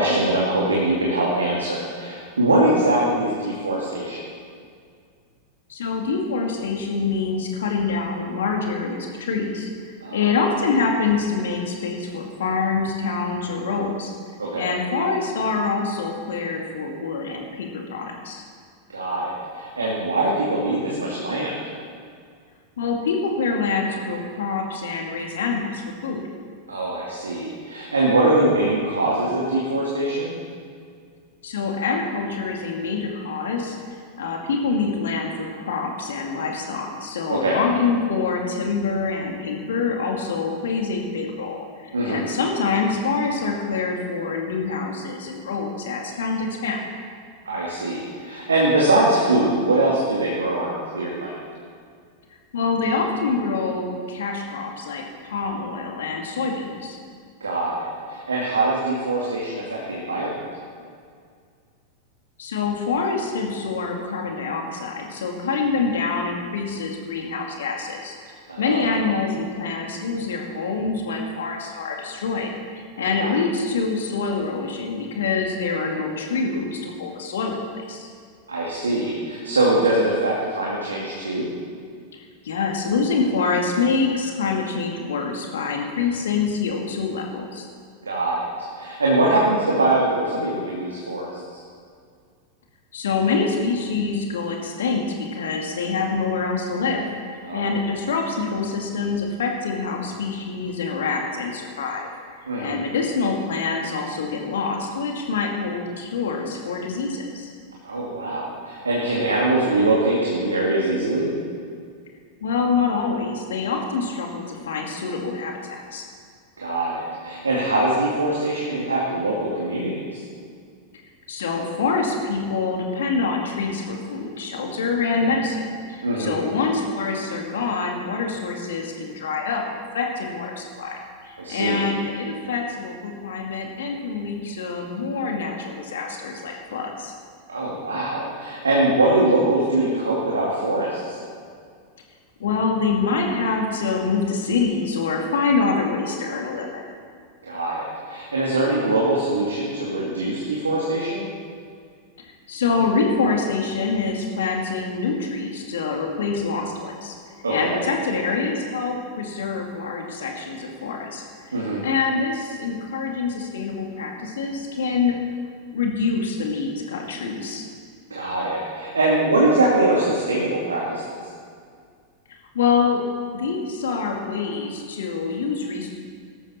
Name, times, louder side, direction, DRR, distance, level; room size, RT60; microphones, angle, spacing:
voice 1, 0.0-4.2 10.0-10.3 14.4-14.7 18.9-21.6 26.7-30.3 37.3-37.6 41.9-42.3 47.5-51.3 57.4-60.4 68.5-68.9 73.0-73.3 78.5-81.5 88.0-91.3 97.4-97.8 102.5-102.8 107.8-111.3 116.6-120.2 126.0-126.4 131.4-131.8 137.5-141.2 147.4-151.2 157.4-157.8 161.5-161.9 168.1-171.0, right 2 dB, 75° right, -4 dB, 2.3 m, -22 dB
voice 2, 5.7-9.7 10.1-14.1 14.6-18.4 22.8-26.2 31.4-33.8 34.2-46.8 52.5-57.0 62.4-68.2 68.6-77.6 77.9-78.1 82.4-87.7 92.9-97.1 97.5-102.1 102.6-107.5 112.4-116.0 121.3-129.6 129.9-131.0 131.2-137.1 142.4-146.9 152.5-157.1 157.5-161.5 161.8-165.1 165.7-167.6 172.5-173.0 173.3-175.9, left 4 dB, 60° left, 1 dB, 2.3 m, -25 dB
18.0 x 13.0 x 4.4 m, 2.1 s
figure-of-eight pair, 90°, 0 cm